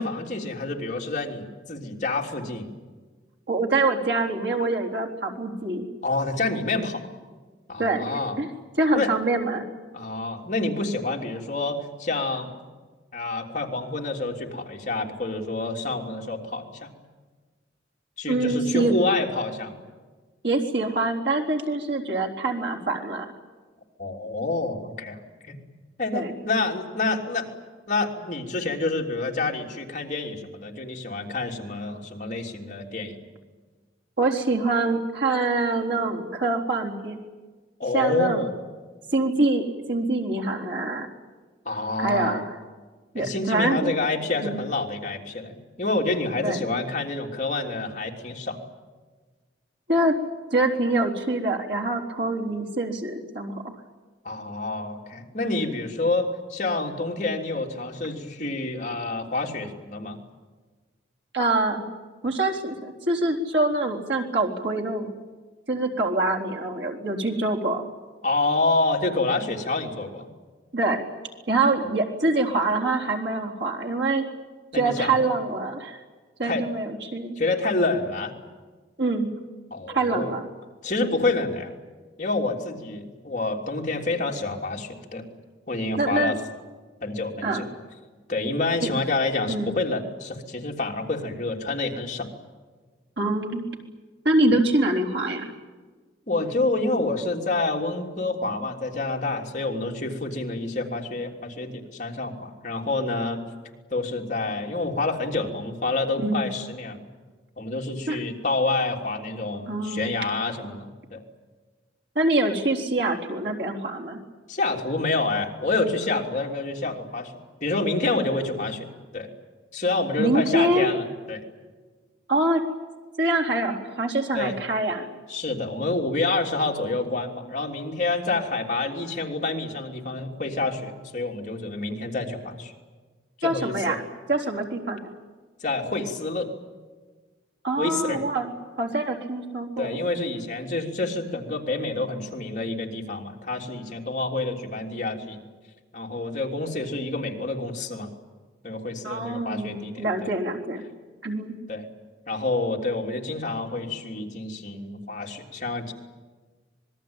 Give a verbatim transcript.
房进行，还是比如是在你自己家附近？我我在我家里面，我有一个跑步机。哦，在家里面跑。对，啊、就很方便嘛。啊，那你不喜欢，比如说像啊快黄昏的时候去跑一下，或者说上午的时候跑一下，去就是去户外跑一下？嗯、也喜欢，但是就是觉得太麻烦了。哦 ，OK OK， 哎，那那那那那你之前就是比如说家里去看电影什么的，就你喜欢看什么什么类型的电影？我喜欢看那种科幻片。像那种星际、哦、星际迷航啊，哦、还有星际迷航这个 I P 还是很老的一个 I P 了，因为我觉得女孩子喜欢看这种科幻的还挺少，就觉得挺有趣的，然后脱离现实生活。哦 ，OK， 那你比如说像冬天，你有尝试去呃滑雪什么的吗？呃，不算是，就是做那种像狗推那种。就是狗拉你那种，有有去做过。哦，就狗拉雪橇你做过？对，然后也自己滑的话还没有滑，因为觉得太冷了，所以就没有去。觉得太冷了？嗯，哦、太冷了。其实不会冷的呀，因为我自己我冬天非常喜欢滑雪的，我已经滑了很久很久。嗯、对，一般情况下来讲是不会冷，嗯、是其实反而会很热，穿的也很少。嗯，那你都去哪里滑呀？我就因为我是在温哥华嘛，在加拿大，所以我们都去附近的一些滑雪滑雪点山上滑。然后呢，都是在，因为我们滑了很久了，我们滑了都快十年了，嗯、我们都是去道外滑那种悬崖啊什么的。对。那你有去西雅图那边滑吗？西雅图没有哎，我有去西雅图，但是没有去西雅图滑雪。比如说明天我就会去滑雪。对，虽然我们这是快夏天了，对。哦。这样还有滑雪场还开呀、啊？是的，我们五月二十号左右关嘛，然后明天在海拔一千五百米上的地方会下雪，所以我们就准备明天再去滑雪。叫什么呀？叫什么地方？在惠斯勒。哦，威斯勒，我好好像有听说过。对，因为是以前这这是整个北美都很出名的一个地方嘛，它是以前冬奥会的举办地啊之一，然后这个公司也是一个美国的公司嘛，这个惠斯勒这个滑雪地点。哦、了解了解。嗯。对。然后，对，我们就经常会去进行滑雪，像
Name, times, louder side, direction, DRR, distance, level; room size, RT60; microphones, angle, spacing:
voice 1, 0.0-2.7 6.0-7.0 7.7-8.4 8.9-9.1 9.9-12.5 13.1-16.9 18.2-19.8 24.0-25.2 25.5-25.6 26.0-27.5 27.9-33.2 37.8-38.5 41.6-42.4 43.1-48.6 54.2-60.2 68.2-70.3 74.7-75.1 76.4-76.7 77.4-78.3 79.7-80.3 80.8-81.7 82.2-85.2 85.7-86.4 87.0-87.7 88.3-92.3 96.3-103.4 103.9-107.0 107.6-111.2 114.5-117.3 117.6-118.8 119.1-119.3 119.7-121.4 124.3-124.6 125.3-132.7 133.4-134.0 135.6-136.5 137.8-138.2 139.8-145.4 145.9-148.1 148.6-150.3 151.7-151.8 152.3-155.9, left 3 dB, 45° left, 0 dB, 3.3 m, -28 dB
voice 2, 3.5-5.8 7.8-8.5 8.8-9.7 18.3-18.9 20.4-23.3 26.1-26.3 34.2-37.2 37.9-38.5 39.1-41.1 42.0-42.6 43.1-43.9 44.4-44.6 46.4-46.7 49.9-50.2 50.5-53.8 61.3-61.8 62.2-65.1 65.7-67.8 70.7-71.0 71.5-74.2 74.7-76.0 76.4-77.4 79.0-79.4 79.9-80.5 86.0-86.4 87.4-87.6 88.8-88.9 89.5-89.7 93.2-93.6 94.2-95.5 106.2-106.4 108.1-108.2 109.7-110.2 112.2-114.2 120.2-120.9 122.3-122.6 123.2-125.1 133.4-134.0 134.3-135.1 137.6-138.5 138.8-140.0 149.0-150.8 151.2-151.5, right 2 dB, 75° right, 1 dB, 3.9 m, -25 dB
26.5 x 21.0 x 9.0 m, 1.4 s
head